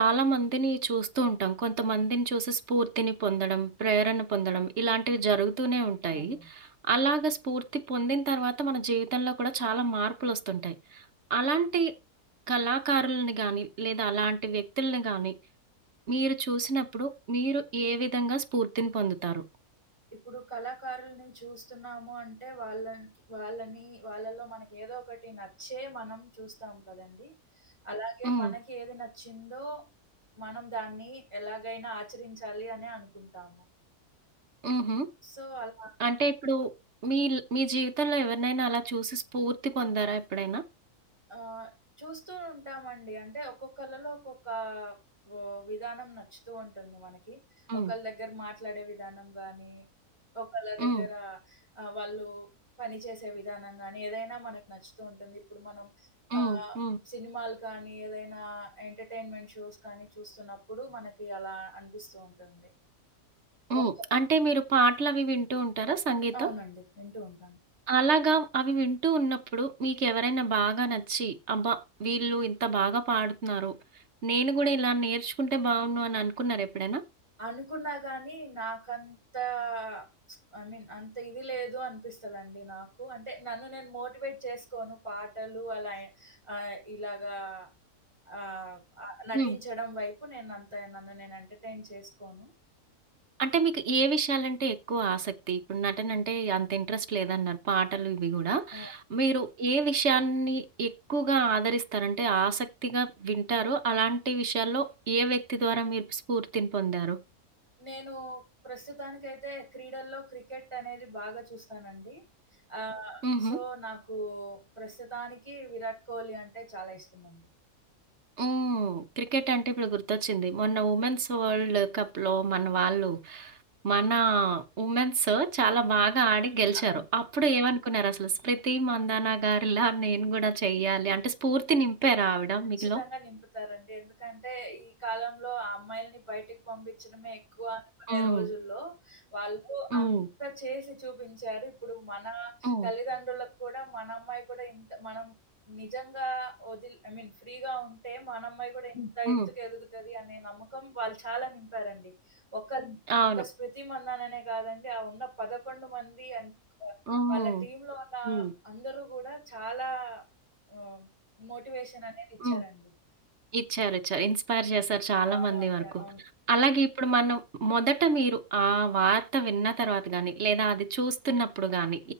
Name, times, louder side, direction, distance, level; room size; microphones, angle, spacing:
voice 1, 0.0-11.0 11.3-11.9 12.5-15.3 16.1-19.4 28.2-28.5 34.6-35.1 36.0-36.7 37.0-40.6 47.7-47.9 50.8-51.1 56.3-57.0 63.7-66.5 67.9-73.8 74.2-77.0 89.3-89.6 93.4-107.2 113.2-113.6 118.4-123.5 123.8-133.0 138.1-138.5 139.9-140.3 142.6-142.9 149.3-149.5 153.1-153.4 157.1-157.7 158.2-158.5 162.4-162.6 163.5-166.0 166.5-172.1, right 4 dB, 50° right, 1.2 m, -27 dB
voice 2, 6.1-6.5 20.1-29.9 30.4-33.6 35.2-35.9 41.3-41.7 42.0-45.0 45.3-47.4 47.7-49.9 50.3-52.5 52.8-56.8 57.0-62.7 63.7-63.8 66.3-67.6 77.4-80.0 80.5-87.7 88.3-92.5 98.7-98.9 107.8-112.2 112.7-117.5 126.9-127.0 132.8-137.8 138.1-145.3 145.7-153.0 153.4-156.5 156.8-156.9 157.3-160.2 160.7-161.1 161.4-162.9 165.3-166.2, right 2 dB, 20° right, 5.5 m, -39 dB
14.5 x 5.2 x 4.1 m
omnidirectional pair, 1.6 m